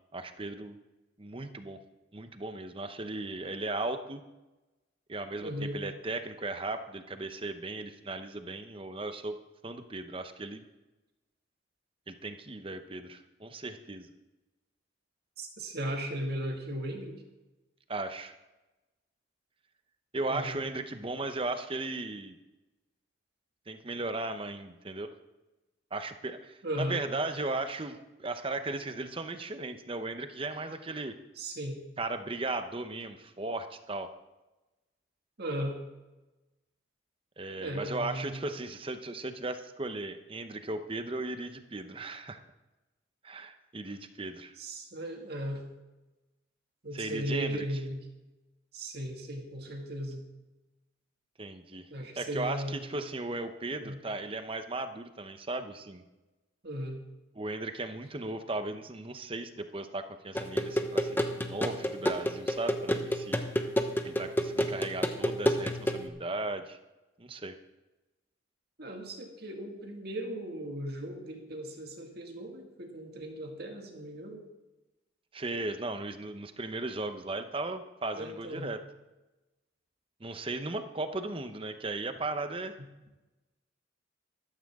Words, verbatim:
Acho o Pedro muito bom, muito bom mesmo. Acho ele, ele é alto e ao mesmo tempo ele Uhum. é técnico, é rápido, ele cabeceia bem, ele finaliza bem. Eu, não, eu sou fã do Pedro. Acho que ele, ele tem que ir, velho, Pedro. Com certeza. Você acha ele melhor que o Endrick? Acho. Eu acho o Uhum. Endrick bom, mas eu acho que ele tem que melhorar ainda, entendeu? Acho, pe- Na Aham. verdade, eu acho as características dele são meio diferentes, né? O Endrick já é mais aquele Sim. cara brigador mesmo, forte e tal. Aham. É, É, mas eu acho, tipo o... assim, se eu, se eu tivesse que escolher Endrick ou Pedro, eu iria de Pedro. Iria de Pedro. É, é, Você iria de seria entre Endrick? Endrick. Sim, sim, com certeza. Entendi. Acho que É que eu acho que, seria. tipo assim, o, o Pedro, Uhum. tá, ele é mais maduro também, sabe? Assim, Uhum. o Endrick é muito novo, talvez, não, não sei se depositar confiança nele, assim, pra ser, tipo, nove do Brasil, sabe? Pra ver se ele vai conseguir carregar toda essa responsabilidade. Não sei. Ah, não sei, porque o primeiro jogo dele pela seleção ele fez gol, né? Foi contra a Inglaterra, se não me engano. Fez, não, nos, nos primeiros jogos lá ele tava É, fazendo gol então. direto. Não sei numa Copa do Mundo, né? Que aí a parada é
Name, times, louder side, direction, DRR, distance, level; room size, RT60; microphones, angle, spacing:
voice 1, 0.1-0.8 1.2-1.8 2.1-4.2 5.1-9.4 9.6-10.6 12.1-14.1 17.9-18.3 20.1-22.4 23.7-25.1 25.9-31.1 32.0-34.1 37.4-42.4 43.2-44.5 46.9-47.6 51.4-51.9 52.2-56.0 57.3-61.1 61.4-63.4 64.0-66.8 67.2-67.6 75.3-78.8 80.2-82.8, right 2 dB, 25° right, 9 dB, 0.8 m, -36 dB
voice 2, 5.4-5.8 15.4-17.2 20.3-20.6 26.6-27.0 31.4-31.8 35.4-35.8 37.6-38.4 44.6-45.6 46.8-48.0 48.7-50.2 51.9-52.9 53.8-54.0 56.6-57.0 68.8-74.4 78.1-78.7, equal, 50° right, 2 dB, 2.1 m, -37 dB
sound 1, 60.3-66.1, equal, 10° left, 0.8 m, -30 dB
14.0 x 13.5 x 3.6 m, 1.1 s
head